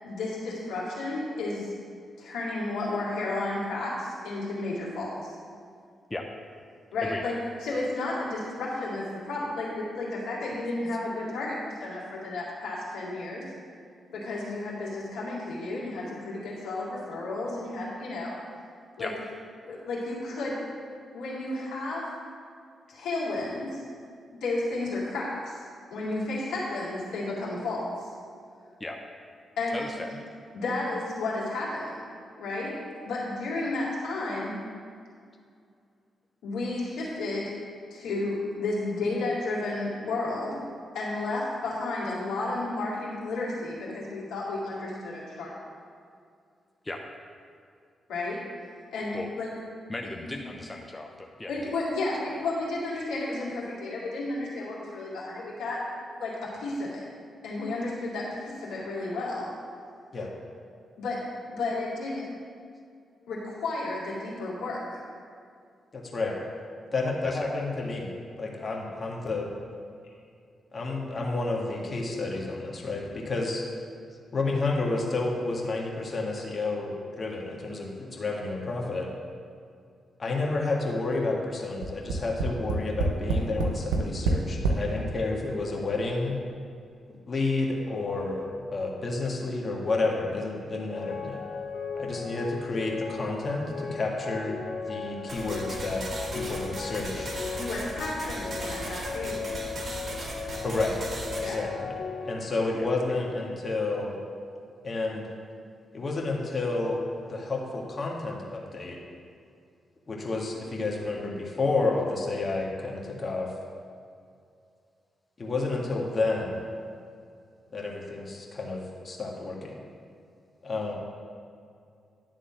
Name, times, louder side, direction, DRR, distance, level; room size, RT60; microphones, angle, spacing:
voice 1, 0.0-1.7 2.2-5.3 6.9-7.3 7.6-13.4 14.1-18.3 19.0-19.1 19.6-20.6 21.1-22.1 22.9-23.8 24.4-25.5 25.9-27.9 29.6-29.9 30.5-32.0 32.4-32.7 33.0-34.5 36.4-37.5 37.9-40.6 40.9-45.5 48.1-48.4 48.9-49.5 50.0-50.1 51.5-55.8 56.2-57.1 57.4-59.5 61.0-62.2 63.3-65.0 97.6-99.6 101.4-101.6, left 2 dB, 80° left, -6 dB, 2.2 m, -32 dB
voice 2, 29.7-30.1 46.8-47.0 49.1-49.3 49.9-51.7 67.2-67.5 74.1-74.2 102.8-102.9, left 2 dB, 25° left, 2 dB, 0.8 m, -36 dB
voice 3, 65.9-66.3 66.9-68.1 68.4-69.5 70.7-73.6 74.3-79.1 80.2-86.4 87.3-91.4 92.0-96.1 96.3-97.3 100.6-100.9 101.3-101.9 102.3-104.2 104.8-105.3 105.9-109.0 110.1-113.5 115.4-116.6 117.7-119.8 120.6-120.9, left 3 dB, 45° left, -1 dB, 1.7 m, -30 dB
Tap, 81.8-84.9 85.7-85.8 86.1-86.2, right 3 dB, 90° right, 0.8 m, -26 dB
sound 1, 90.9-102.6, left 5 dB, 60° left, 1.2 m, -37 dB
sound 2, 95.3-101.6, right 2 dB, 45° right, 1.9 m, -37 dB
10.5 x 3.7 x 7.4 m, 2.3 s
supercardioid pair, 45°, 0 cm